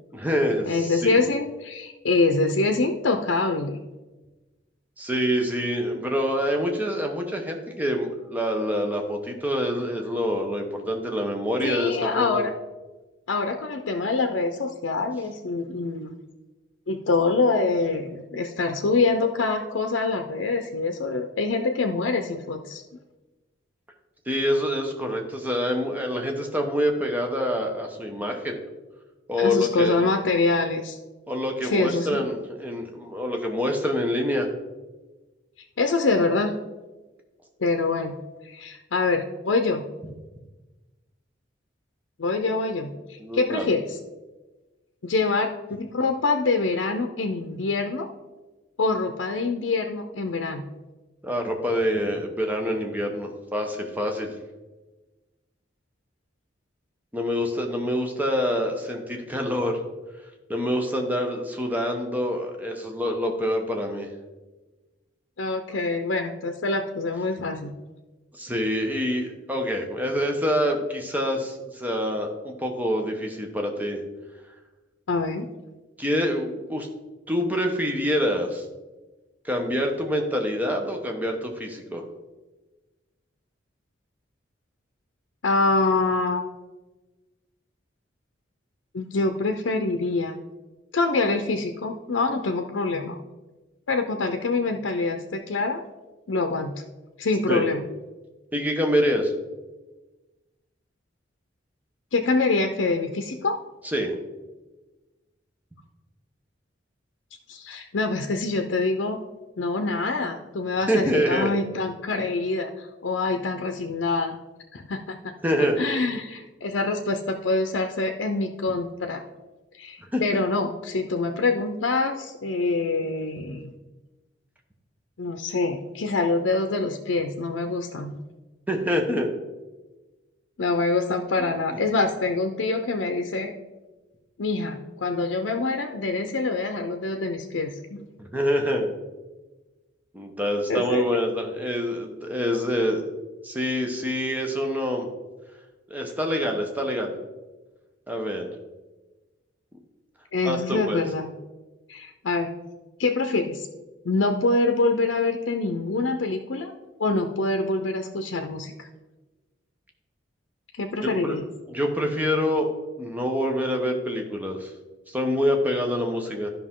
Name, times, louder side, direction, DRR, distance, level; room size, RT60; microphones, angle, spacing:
voice 1, 0.1-1.2 5.0-12.4 24.3-28.6 29.3-30.1 31.3-34.5 43.2-43.7 51.2-54.3 57.1-59.8 60.5-64.1 68.4-74.0 76.0-76.9 77.3-78.6 79.4-82.0 97.5-97.6 98.5-99.3 103.8-104.2 110.9-111.5 115.4-115.8 120.0-120.2 128.7-129.3 131.4-131.8 138.2-138.9 140.1-143.0 143.4-145.1 145.9-147.2 148.1-148.5 150.4-151.0 161.0-161.3 161.7-164.7 165.1-166.5, equal, 10° right, 2 dB, 1.0 m, -26 dB
voice 2, 0.6-3.8 11.6-12.5 13.3-16.1 16.9-22.8 29.4-31.0 31.6-32.2 35.8-36.6 37.6-38.2 38.4-39.8 42.2-43.9 45.0-48.1 48.8-50.6 65.4-67.7 75.1-75.5 85.4-86.4 88.9-90.4 90.9-93.1 93.9-95.8 96.3-96.7 97.2-97.8 102.1-103.6 107.5-109.2 109.6-114.4 114.7-115.3 115.8-119.2 119.8-123.7 125.2-128.2 130.6-133.5 134.4-138.1 140.7-141.0 150.3-151.3 151.9-152.5 153.0-153.7 154.0-156.7 157.0-158.9 160.7-161.4, left 3 dB, 90° left, 5 dB, 0.6 m, -25 dB
12.5 x 5.7 x 3.7 m, 1.2 s
head